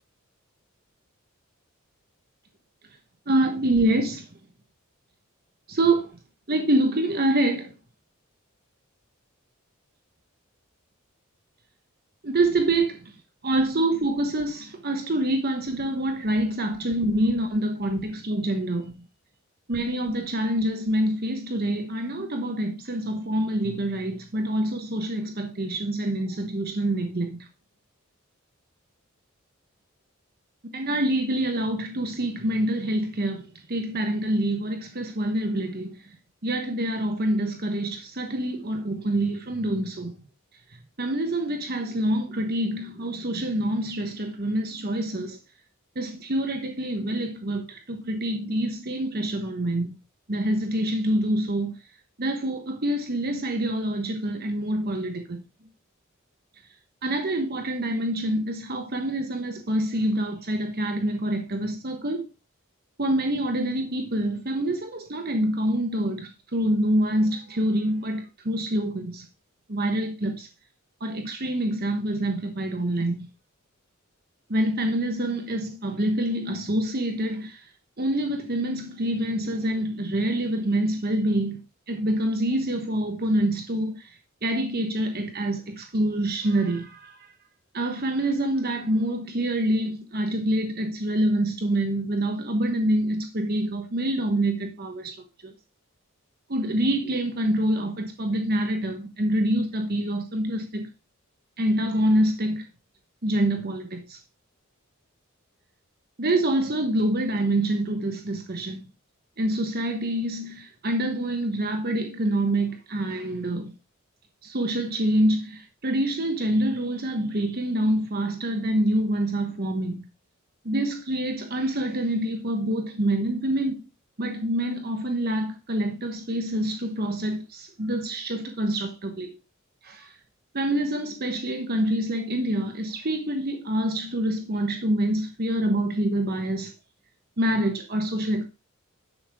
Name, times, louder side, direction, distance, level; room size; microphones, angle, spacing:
voice 1, 3.3-4.3 5.7-6.2 6.5-7.7 12.2-13.1 13.4-18.9 19.7-27.5 30.7-33.4 33.7-36.2 36.4-40.1 41.0-45.4 45.9-50.0 50.3-51.7 52.2-55.4 57.0-62.3 63.0-69.3 69.7-70.5 71.0-73.3 74.5-77.7 78.0-81.6 81.9-87.3 87.7-95.5 96.5-100.9 101.6-102.6 103.2-104.2 106.2-108.9 109.4-113.7 114.4-120.0 120.6-123.8 124.2-129.4 129.8-130.1 130.5-136.7 137.4-138.4, right 1 dB, 50° right, 1.2 m, -26 dB
11.5 x 7.6 x 3.6 m
head